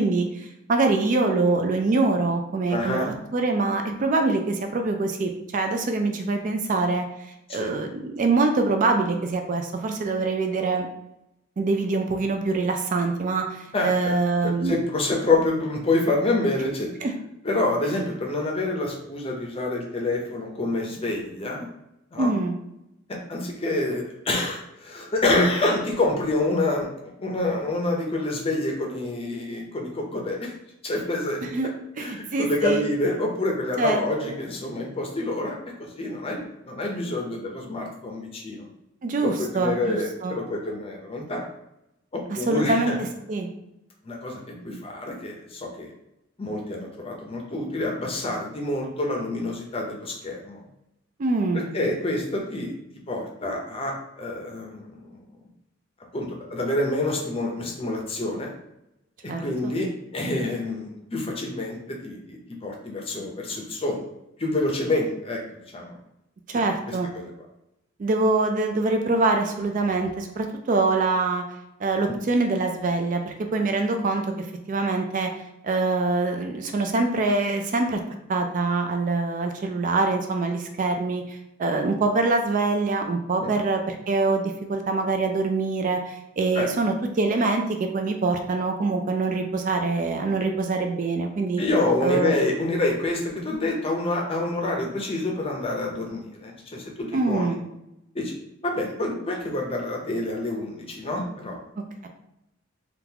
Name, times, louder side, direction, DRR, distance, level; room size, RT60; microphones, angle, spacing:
voice 1, 0.0-7.0 7.5-10.9 11.6-14.8 17.0-17.1 22.2-22.6 31.4-31.7 32.0-32.8 33.8-34.3 39.0-40.4 42.3-42.9 43.3-43.5 51.2-51.7 59.3-59.7 66.5-67.1 68.0-71.4 71.8-78.0 78.3-91.6 92.0-92.3 97.1-97.6 101.8-102.1, right 3 dB, 40° right, 4 dB, 0.3 m, -24 dB
voice 2, 2.7-3.1 7.5-7.8 13.7-14.1 14.4-16.9 17.4-21.7 22.1-22.3 23.3-26.9 27.2-30.5 30.8-31.4 32.0-38.7 39.2-41.4 42.1-43.0 44.0-45.9 46.4-50.6 51.5-52.7 53.1-55.2 56.1-58.5 59.4-59.9 60.1-64.1 64.4-66.0 66.9-67.3 72.1-72.2 83.4-83.5 86.5-86.7 91.6-97.5 98.1-98.4 98.6-101.6, left 2 dB, 30° left, 0 dB, 0.6 m, -27 dB
3.7 x 2.3 x 2.8 m, 0.87 s
head